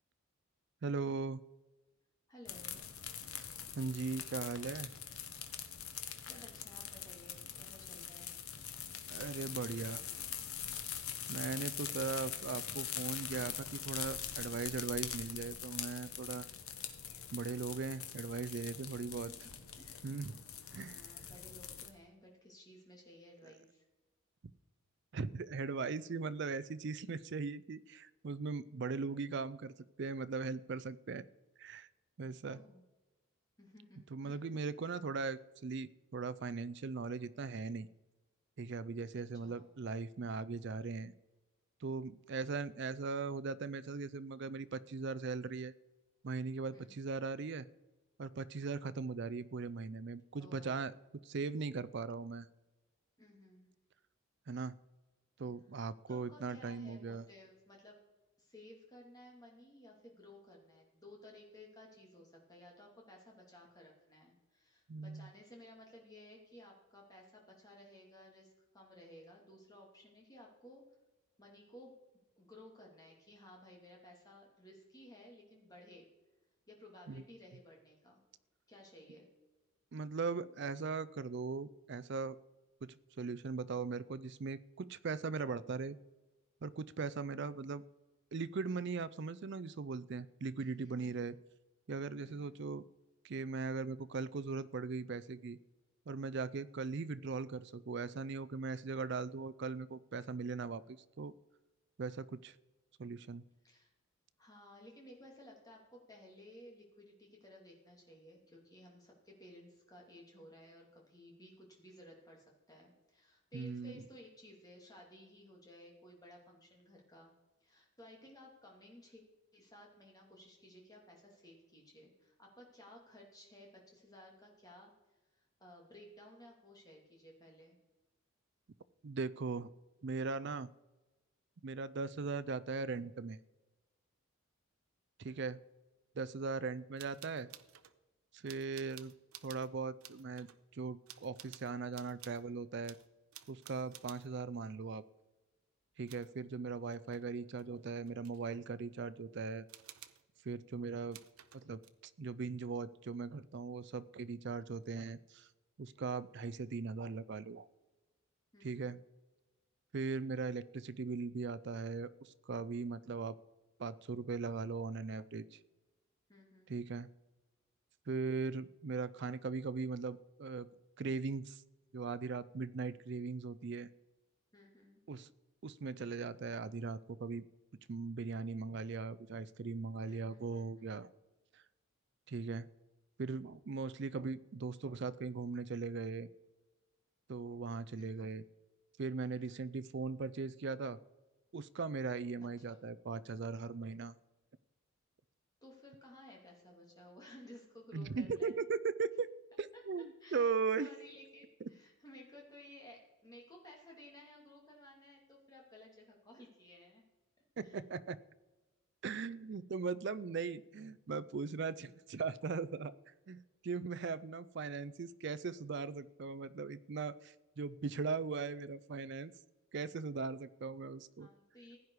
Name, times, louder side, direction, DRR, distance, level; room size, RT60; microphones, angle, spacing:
voice 1, 0.8-1.4 3.4-3.5 3.8-4.9 9.1-10.0 11.3-16.5 17.3-19.3 20.0-20.4 20.7-21.0 25.1-31.3 31.6-31.9 32.2-32.6 34.1-37.9 38.6-41.1 41.8-45.7 46.2-47.7 48.2-50.9 51.2-52.5 54.5-54.8 55.4-57.2 64.9-65.3 77.1-77.2 79.9-82.4 82.8-86.0 86.6-87.8 88.3-91.4 91.9-92.8 93.2-95.6 96.1-101.3 102.0-102.6 103.0-103.4 113.5-114.0 129.0-129.7 130.0-130.7 131.6-133.4 135.2-135.6 136.2-137.5 138.3-139.1 139.4-140.5 140.7-143.0 143.5-145.0 146.0-149.7 150.4-151.2 151.5-151.8 152.2-155.5 155.8-157.7 158.6-159.0 159.9-163.4 163.8-165.6 166.7-167.1 168.1-170.7 171.0-171.6 171.9-173.9 175.1-175.3 175.6-177.5 177.9-181.1 181.5-181.6 182.3-182.7 183.2-186.3 187.3-188.4 189.0-191.0 191.5-194.1 197.9-199.3 199.6-200.9 201.6-201.7 207.6-208.2 209.0-213.0 213.3-219.3 219.7-221.3, right 4 dB, 55° right, 18 dB, 0.4 m, -39 dB
voice 2, 2.3-2.8 6.2-8.4 11.8-12.1 19.2-19.3 19.8-20.3 20.6-23.8 32.4-32.8 33.6-34.4 39.1-39.6 46.7-47.0 50.4-50.8 53.2-53.7 56.1-58.0 58.4-70.8 71.4-71.9 72.4-76.1 76.7-78.2 78.7-79.3 90.6-91.1 92.2-92.5 103.6-103.9 104.4-117.3 117.6-119.2 119.5-124.9 125.3-127.8 158.5-159.0 166.3-166.7 174.5-175.0 180.1-180.6 187.9-188.3 189.4-189.6 192.7-192.8 195.6-198.6 199.7-199.8 200.2-207.0 207.6-207.8 221.2-221.8, left 1 dB, 15° left, -1 dB, 2.5 m, -57 dB
sound 1, 2.5-21.9, left 9 dB, 85° left, 1.1 m, -43 dB
sound 2, 137.0-137.9 138.5-139.7 140.0-140.6 141.1-142.4 142.8-144.3 146.1-146.3 146.9-147.3 147.6-148.5 149.7-150.2 151.1-151.9, right 12 dB, 80° right, 0.7 m, -55 dB
15.5 x 9.7 x 4.7 m, 1.1 s
head